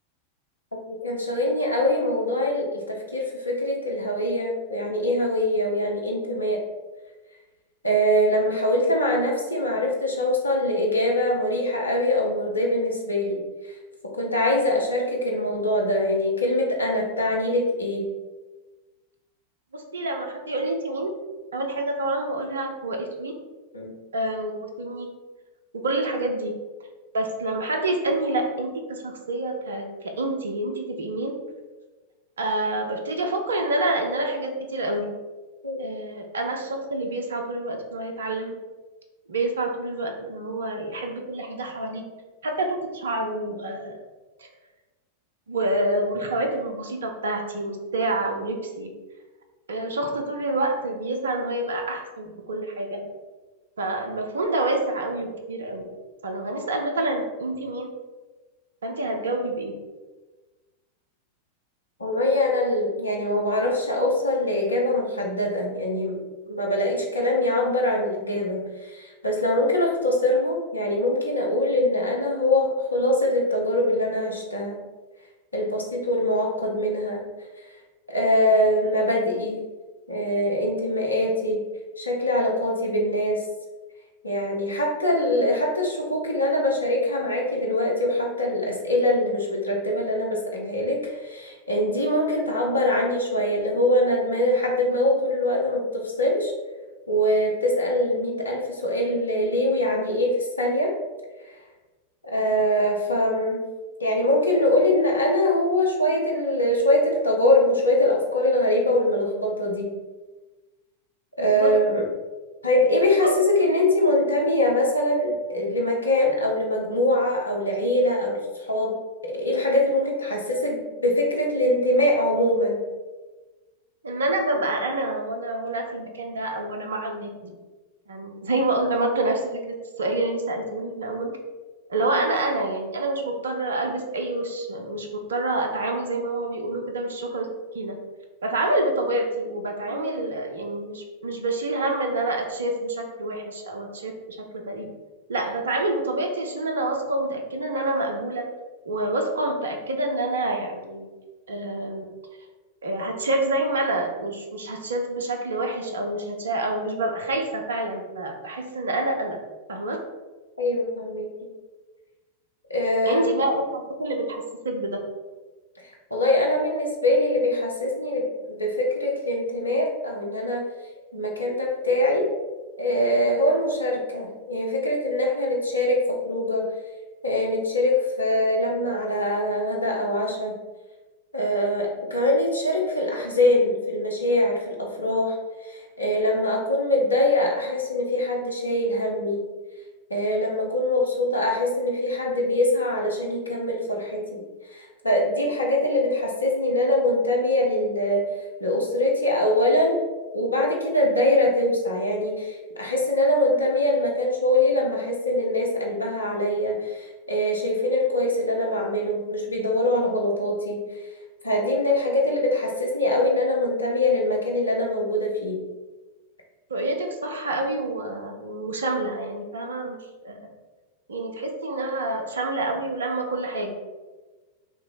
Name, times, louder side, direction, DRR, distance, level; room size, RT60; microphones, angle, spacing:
voice 1, 0.7-6.6 7.8-13.4 14.1-18.1 23.7-23.9 35.6-35.8 59.4-59.5 62.0-66.2 66.4-74.8 75.5-77.2 78.1-79.6 80.1-81.6 82.0-83.4 84.2-96.5 97.1-100.9 101.5-101.6 102.2-103.6 104.0-109.9 111.4-112.0 112.6-119.0 119.2-122.8 132.1-132.2 139.9-140.1 160.6-161.3 162.7-163.3 166.1-170.7 171.1-172.3 172.8-176.7 177.2-180.5 181.3-185.4 185.6-189.4 190.1-194.4 194.7-198.2 198.6-200.0 200.3-210.8 211.4-215.6, left 1 dB, 80° left, -1 dB, 0.6 m, -23 dB
voice 2, 19.7-21.1 21.5-23.3 24.1-25.1 25.8-26.5 27.1-31.3 32.4-35.1 35.8-38.5 39.3-42.0 42.4-43.9 44.4-44.5 45.5-48.9 49.7-53.0 53.8-55.8 56.2-57.9 58.8-59.7 111.4-111.7 113.2-113.3 124.0-127.6 128.1-131.3 131.9-137.5 137.7-137.9 138.4-144.9 145.3-148.5 148.9-151.1 151.5-152.0 152.8-159.4 159.7-160.0 163.1-164.9 216.7-220.0 220.2-220.4 221.1-223.7, right 2 dB, 70° right, 3 dB, 0.4 m, -27 dB
2.8 x 2.0 x 3.9 m, 1.2 s
figure-of-eight pair, 90°, 0 cm